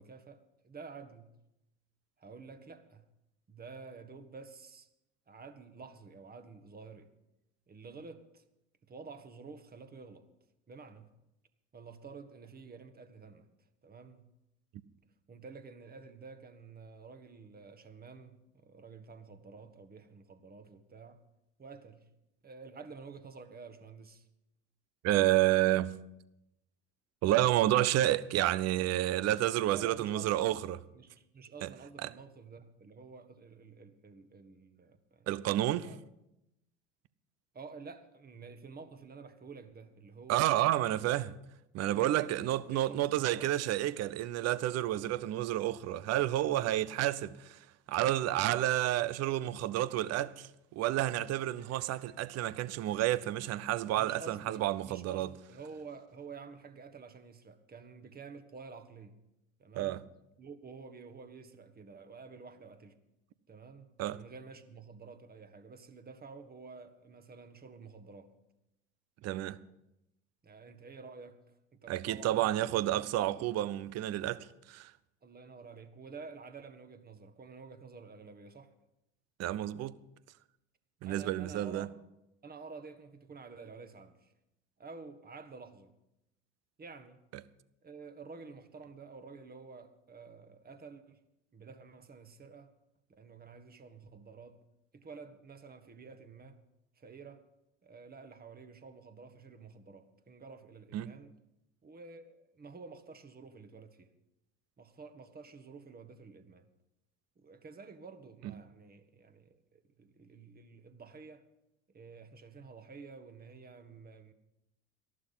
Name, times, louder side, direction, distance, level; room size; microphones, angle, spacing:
voice 1, 0.0-1.4 2.2-3.1 3.5-4.9 5.3-7.1 7.7-8.4 8.8-10.2 10.7-11.1 11.7-13.5 13.8-14.3 15.3-21.2 21.6-22.1 22.4-24.3 29.7-30.5 30.9-35.3 35.6-36.0 37.5-40.6 41.9-43.5 53.9-59.2 59.6-60.0 60.4-63.0 63.5-68.3 70.4-71.4 71.7-73.5 75.2-78.7 81.0-82.0 82.4-84.3 84.8-85.9 86.8-87.2 87.8-91.2 91.5-92.7 93.2-94.6 94.9-96.6 97.0-97.4 97.8-101.3 101.8-104.1 104.8-106.7 107.4-111.4 111.9-114.3, right 4 dB, 25° right, 1.6 m, -50 dB
voice 2, 25.0-26.0 27.2-30.8 31.6-31.7 32.0-32.1 35.3-35.9 40.3-41.3 41.7-55.3 59.7-60.0 64.0-64.2 69.2-69.6 71.9-74.9 79.4-80.0 81.0-81.9 100.9-101.1 108.4-108.5, right 14 dB, 45° right, 0.8 m, -30 dB
14.0 x 11.5 x 5.7 m
figure-of-eight pair, 65°, 35 cm